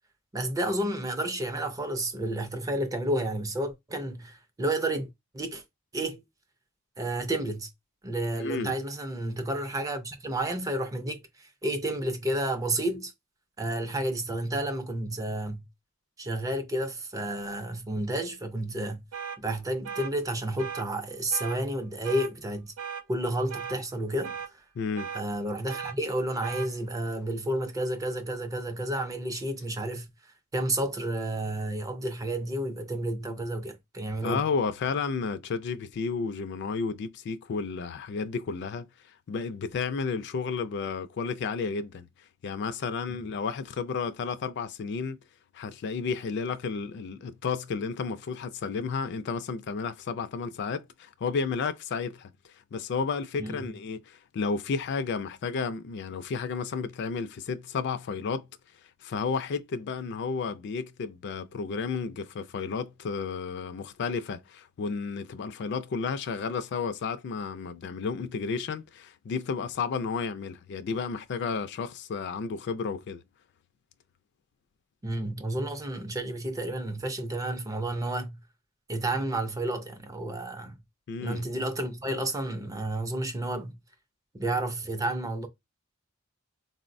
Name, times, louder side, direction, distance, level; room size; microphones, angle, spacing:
voice 1, 0.3-5.1 5.3-5.6 5.9-6.2 7.0-7.7 8.0-13.1 13.6-15.7 16.2-19.0 19.4-22.7 23.1-24.6 25.1-34.5 43.1-43.2 53.4-53.7 75.0-78.4 78.9-80.8 81.2-83.8 84.3-85.5, right 1 dB, 15° right, 0.4 m, -31 dB
voice 2, 8.4-8.7 24.8-25.1 34.2-38.9 39.3-42.1 42.4-45.2 45.5-52.3 52.7-58.5 59.0-73.2 81.1-81.4, left 5 dB, 55° left, 0.3 m, -32 dB
sound 1, 19.1-19.4 19.8-20.1 20.6-20.8 21.3-21.6 22.0-22.3 22.8-23.0 23.5-23.8 24.2-24.5 25.0-25.2 25.7-26.0 26.4-26.7, right 7 dB, 80° right, 0.4 m, -37 dB
3.8 x 2.0 x 2.5 m
head